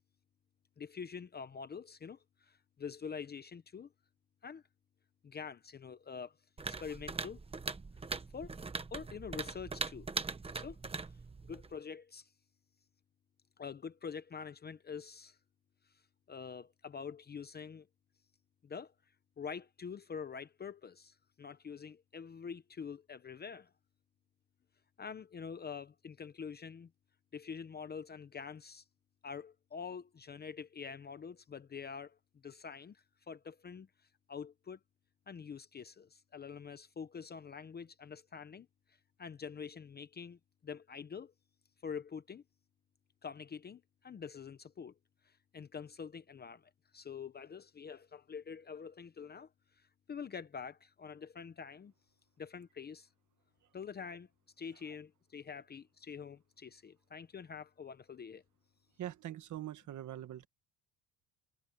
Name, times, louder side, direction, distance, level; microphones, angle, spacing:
voice 1, 0.8-3.9 4.4-4.6 5.2-6.4 6.7-7.4 8.3-8.6 8.9-10.1 10.5-10.8 11.4-12.3 13.6-15.4 16.3-17.9 18.6-18.9 19.4-23.7 25.0-26.9 27.3-28.8 29.2-33.9 34.3-34.8 35.3-38.7 39.2-41.3 41.8-42.4 43.2-44.9 45.2-49.5 49.8-51.9 52.4-53.1 53.7-54.3 54.6-58.4, left 6 dB, 25° left, 0.7 m, -46 dB
sound 1, 6.6-11.8, right 4 dB, 15° right, 1.1 m, -41 dB
voice 2, 59.0-60.5, right 12 dB, 45° right, 1.5 m, -43 dB
cardioid pair, 145°, 42 cm